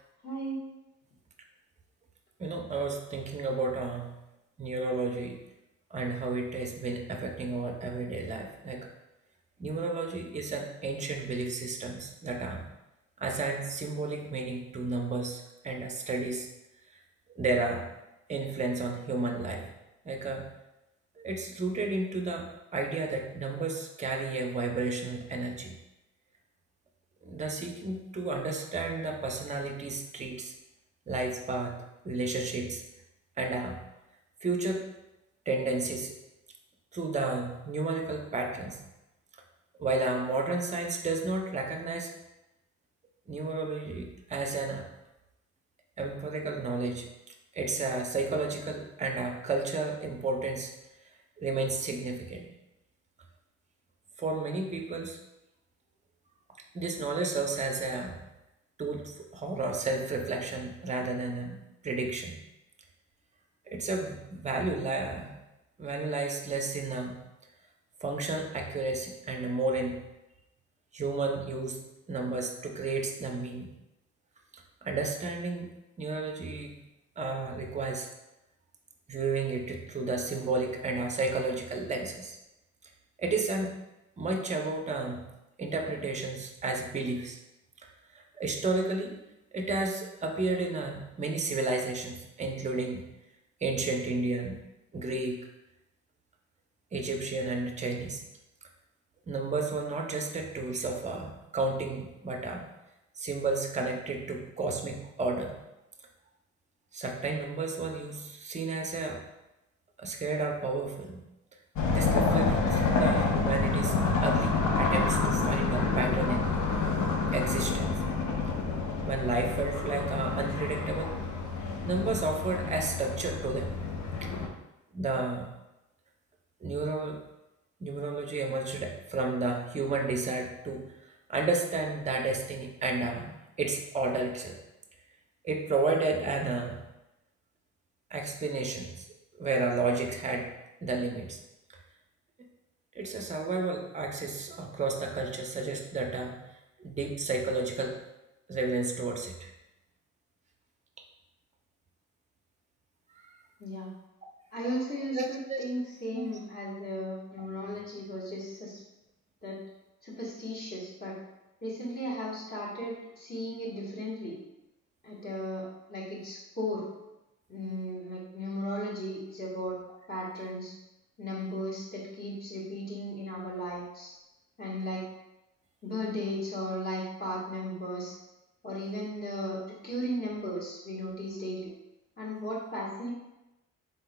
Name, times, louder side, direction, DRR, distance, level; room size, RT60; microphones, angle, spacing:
voice 1, 0.2-0.6 153.6-153.9 154.5-158.8 159.4-159.6 160.0-161.2 161.6-164.4 165.0-165.6 165.9-166.9 167.5-169.8 170.1-170.7 171.2-174.1 174.6-175.0 175.8-178.1 178.6-181.7 182.2-183.1, equal, 30° left, -5 dB, 1.4 m, -36 dB
voice 2, 2.4-4.2 4.6-5.4 5.9-8.9 9.6-12.6 13.2-16.5 17.4-17.8 18.3-19.7 20.0-20.5 21.2-22.5 22.7-25.7 27.2-30.5 31.1-31.8 32.0-32.8 33.4-33.8 34.4-34.9 35.5-36.1 36.9-38.8 39.8-42.1 43.3-44.8 46.0-47.1 47.5-50.7 51.4-52.5 54.2-55.2 56.7-58.2 58.8-62.3 63.7-65.3 65.8-67.2 68.0-70.0 70.9-71.8 72.1-73.7 74.8-75.7 76.0-76.8 77.2-78.1 79.1-82.4 83.2-83.7 84.2-85.3 85.6-87.4 88.4-89.2 89.5-93.0 93.6-94.5 94.9-95.4 96.9-98.2 99.3-102.6 103.2-105.5 106.9-109.2 110.0-111.2 111.9-116.5 117.3-118.0 119.1-121.1 121.8-123.8 124.2-124.3 124.9-125.5 126.6-127.2 127.8-130.8 131.3-134.5 135.4-136.8 138.1-139.1 139.4-140.5 140.8-141.4 143.0-146.4 146.8-148.0 148.5-149.5 153.2-153.3 155.1-155.6 156.1-156.3, right 3 dB, 25° right, 3 dB, 0.5 m, -32 dB
sound 1, 111.8-124.5, left 4 dB, 75° left, 0.7 m, -28 dB
3.9 x 3.6 x 2.2 m, 0.94 s
cardioid pair, 90°, 30 cm